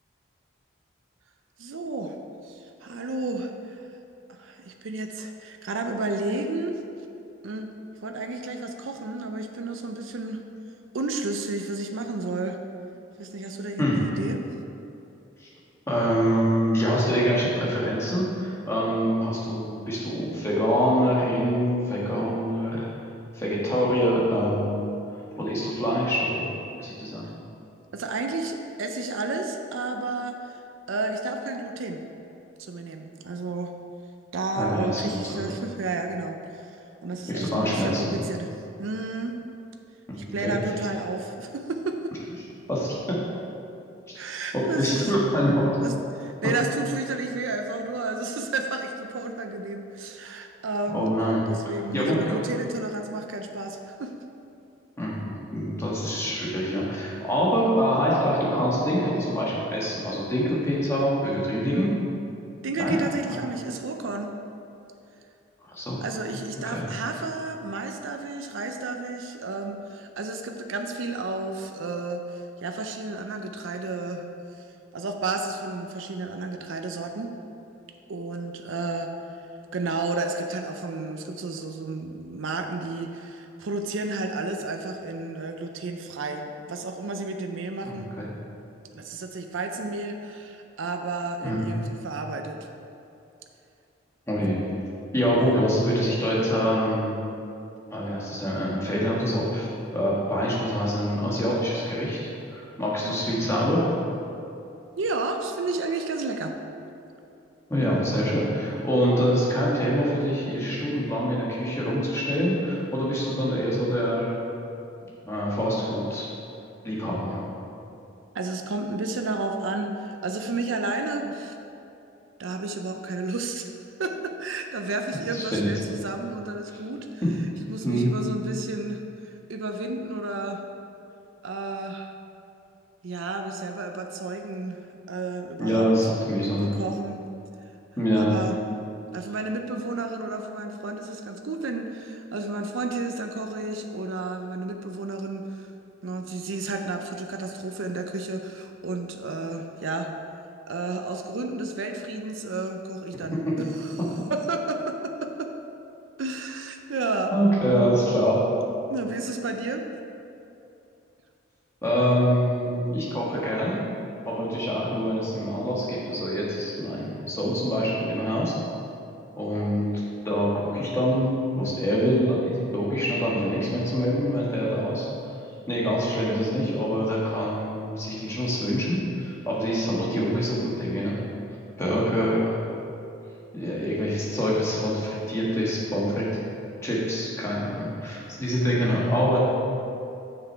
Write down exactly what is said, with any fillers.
So, hallo. Ich bin jetzt gerade am Überlegen. Hm, ich wollte eigentlich gleich was kochen, aber ich bin noch so ein bisschen unschlüssig, was ich machen soll. Ich weiß nicht, hast du da irgendeine Idee? Ähm, ja, hast du irgendwelche Präferenzen? Ähm, hast du, bist du Veganerin, Veganer, Vegetarier, ähm, oder isst du Fleisch oder wie sieht das aus? Also eigentlich esse ich alles, aber äh, ich darf kein Gluten zu mir nehmen. Also Ah da ja, äh, das kriege ich, äh, sowieso. ja, ja, genau. Und das ist Kriegst du echt ein bisschen Bauchschmerzen. kompliziert. Hm, ich blähe da Okay. total auf. Was? Hoffentlich ein Das, Auto. nee, das tut fürchterlich weh einfach nur. Also es ist einfach echt super unangenehm. Ähm, Oh nein. deswegen, Ja also gut. eine Glutenintoleranz macht keinen Spaß. Mhm, das ist schwierig, ja. Aber äh, heißt auch, du kannst Dinkel zum Beispiel essen. Also Dinkelpizza würde drin liegen. Dinkel geht Nein? tatsächlich auch nicht, ist Vollkorn. Ach so. Also ich, ich darf Okay. Hafer, Mais darf ich, Reis darf ich. Ähm, also es gibt ganz viel auf äh, ja, verschiedenen anderen Getreide, also auf Basis von verschiedenen anderen Getreidesorten. Und äh, genau, oder es gibt halt auch von, es gibt so, so, so Marken, die produzieren halt alles einfach in äh, glutenfrei. Was auch immer sie mit dem Mehl machen. Okay. Das ist tatsächlich Weizenmehl, aber in Mhm. irgendwie verarbeitet. Oh je. Ja gut, was würde sich dort, ähm, ah, wie heißt das, äh, empfehlen oder so? Äh, beispielsweise ein asiatisches Gericht. Magst du Sweet Sour? Ja, das finde ich eigentlich ganz lecker. Oh ja, sehr schön. Und äh, das ist kein Thema für dich, hier stundenlang in der Küche rumzustehen? Oder bist du dann eher so der äh, Fastfood-Liebhaber? Also es kommt ein bisschen darauf an. Also für mich alleine, da habe ich überhaupt keine Lust. Da werfe ich Das irgendwas schnell stimmt. zusammen und dann ist gut. Ich muss mich immer so ein Mhm. bisschen überwinden oder äh, ja, mich selber überzeugen, äh, Ja, das überhaupt ist auch zu mühsam. kochen. Ja. Aber äh, für meine Mitbewohnerin oder für meinen Freund ist es ganz gut, wenn, also wenn mein Freund hier ist, dann koche ich. Oder meine Mitbewohnerin, ne, sie, sie ist halt eine absolute Katastrophe in der Küche. Und äh, ja, äh, aus Gründen des Weltfriedens äh, koche ich dann. Ja. Okay, alles klar. Na, wie ist es bei dir? Ähm, ich koche gern, aber natürlich auch nur, wenn es einen Anlass gibt. Also jetzt ist mein Sohn zum Beispiel im Haus und da koche ich dann, was er will. Logisch, dann hat er nichts mehr zu melden, wenn der da ist. Nee, ganz schlimm ist es nicht, aber der kann sich den Schuss wünschen. Aber das ist halt noch die ungesunden Dinge, ne? Burger, ja, irgendwelches Zeug, das halt frittiert ist, Pommes frites, Chips, keine Ahnung. Also diese Dinge halt. Aber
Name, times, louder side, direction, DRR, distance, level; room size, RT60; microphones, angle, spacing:
voice 1, 1.6-2.2 2.4-3.8 4.3-6.8 7.4-7.7 8.0-10.4 10.9-12.6 13.2-14.4 27.9-30.6 30.9-32.0 32.6-33.7 34.3-36.8 37.0-38.5 38.8-39.4 40.2-42.1 44.2-45.1 45.8-51.1 51.5-54.1 61.7-62.0 62.6-64.4 66.0-74.2 74.9-77.3 78.1-79.1 79.7-88.1 88.9-92.6 94.4-94.7 103.0-103.2 105.0-106.5 118.3-121.6 122.4-123.7 124.0-127.1 127.7-129.0 129.5-130.6 131.4-132.1 133.0-134.8 135.1-135.9 136.6-137.2 138.1-138.6 139.1-145.7 146.0-150.1 150.7-153.9 154.3-155.5 156.2-157.3 158.9-159.8, right 3 dB, 80° right, 5 dB, 0.5 m, -31 dB
voice 2, 15.9-22.8 23.3-24.8 25.4-26.5 26.8-27.2 34.6-35.5 37.3-38.1 40.1-40.5 42.7-43.2 44.5-45.7 46.4-46.5 50.9-51.5 51.9-52.4 55.0-61.9 62.8-63.0 65.7-66.0 66.7-66.8 87.9-88.3 91.4-91.6 94.3-94.6 95.1-97.2 97.9-99.7 99.9-102.2 102.5-103.9 107.7-114.3 115.3-116.3 116.8-117.4 125.5-125.7 127.2-127.3 127.8-128.2 135.6-136.7 138.0-138.4 157.3-158.4 161.8-163.8 164.2-168.5 169.3-175.1 175.7-181.2 181.8-182.6 183.5-186.3 186.8-189.4, equal, 15° left, -6 dB, 1.5 m, -25 dB
7.1 x 6.5 x 4.5 m, 2.7 s
head